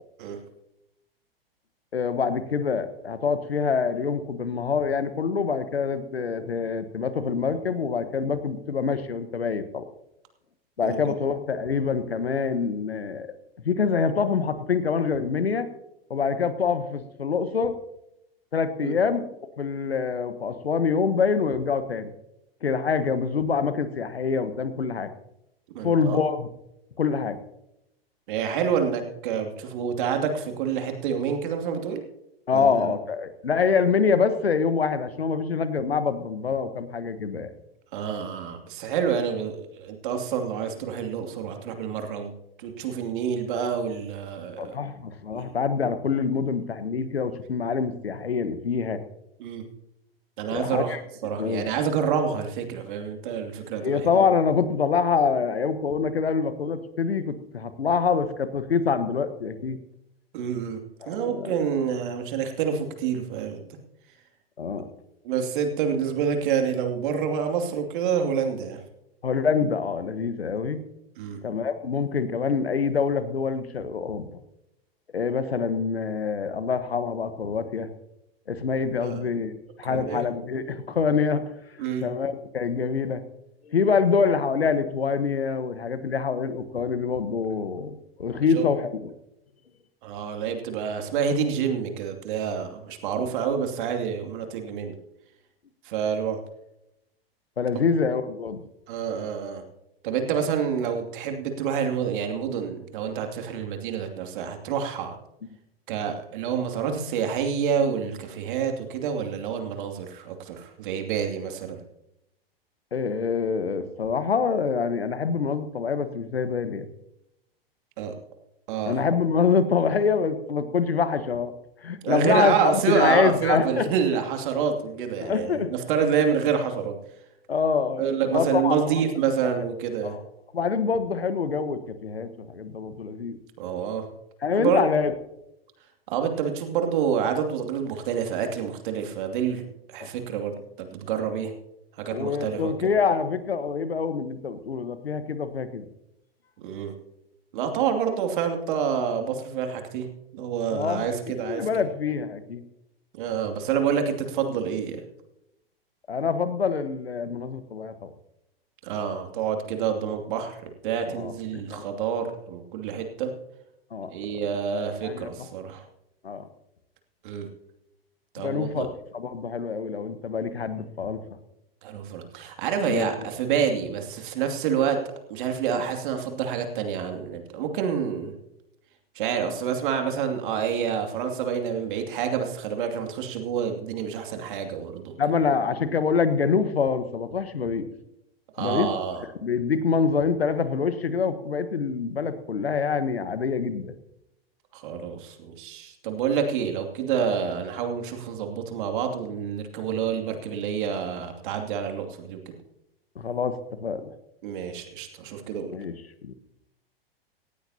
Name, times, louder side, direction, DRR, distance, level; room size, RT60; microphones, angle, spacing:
voice 1, 1.9-9.8 10.8-13.4 13.6-15.7 16.1-17.8 18.5-19.3 19.6-22.1 22.6-25.1 25.8-26.5 27.0-27.4 32.5-37.5 44.6-49.0 50.5-51.0 51.4-51.7 53.8-59.8 61.0-61.5 64.6-64.9 69.2-70.8 71.4-74.2 75.1-77.9 78.5-79.5 79.8-81.4 82.0-83.2 83.6-89.1 93.2-93.3 97.6-98.6 112.9-116.9 118.9-121.5 121.8-123.9 125.2-125.7 127.5-128.9 129.6-129.7 130.0-130.2 130.5-133.4 134.4-135.1 140.0-140.1 142.1-145.9 150.7-151.1 151.4-152.6 156.1-158.1 161.1-161.8 163.9-164.1 165.0-165.5 166.2-166.5 168.4-171.2 172.9-173.1 185.2-187.9 188.6-188.9 189.4-193.9 203.1-204.1 205.7-205.9 206.2-206.3, left 5 dB, 85° left, 11 dB, 1.3 m, -25 dB
voice 2, 25.7-26.2 28.3-32.0 32.5-33.0 37.9-42.3 42.6-44.8 45.3-45.5 49.4-49.6 50.4-51.0 51.2-54.1 60.3-60.8 61.1-63.6 65.2-68.8 71.2-71.4 79.0-79.3 79.8-80.2 81.8-82.1 88.5-88.7 90.0-95.0 95.8-96.4 98.9-99.6 100.0-105.2 105.9-111.8 118.0-118.1 118.7-119.0 122.0-127.0 128.0-130.2 133.6-134.0 134.6-134.8 136.1-139.6 139.9-141.5 142.0-142.9 146.6-146.9 147.5-150.1 150.3-151.7 153.1-155.0 158.8-160.6 160.8-163.3 164.1-165.8 167.2-167.5 168.3-168.9 171.8-175.0 175.3-178.3 179.1-185.1 188.6-189.2 194.7-202.4 204.4-205.7, right 7 dB, 55° right, 5 dB, 2.6 m, -28 dB
18.0 x 15.0 x 2.9 m, 0.84 s
hypercardioid pair, 105°, 30 cm